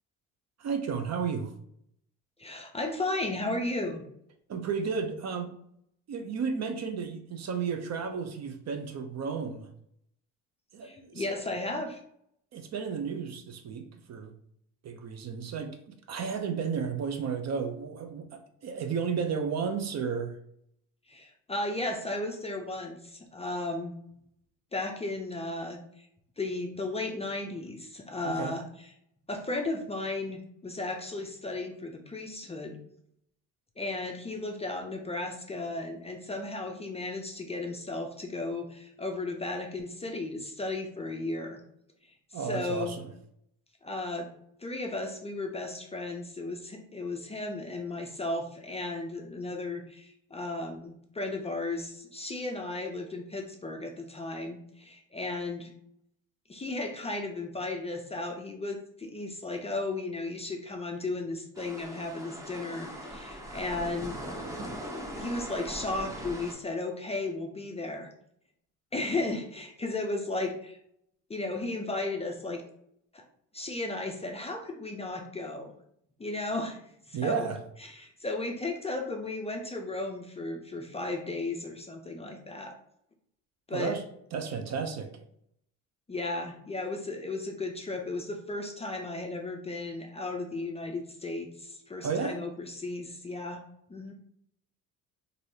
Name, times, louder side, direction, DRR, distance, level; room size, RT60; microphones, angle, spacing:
voice 1, 0.6-1.5 4.5-5.5 6.1-9.7 10.7-11.2 12.5-14.3 14.8-20.4 28.2-28.6 42.3-43.1 77.1-77.6 83.7-84.0 84.3-85.2 92.0-92.4, right 6 dB, 45° right, 6 dB, 0.5 m, -33 dB
voice 2, 2.4-4.0 10.8-12.0 21.1-24.0 24.7-26.1 26.4-28.6 29.3-32.8 33.8-41.6 42.3-43.0 43.8-44.3 44.6-55.7 56.5-64.2 65.1-68.1 68.9-70.8 71.3-72.6 73.1-73.2 73.5-75.7 76.2-76.8 77.1-77.5 77.8-82.8 83.7-84.0 86.1-93.6 93.9-94.1, left 2 dB, 15° left, 2 dB, 0.5 m, -35 dB
Ambience Seaside Waves Close A, 61.5-66.5, equal, 10° right, 0.8 m, -40 dB
3.1 x 2.6 x 2.7 m, 0.70 s
supercardioid pair, 80°, 39 cm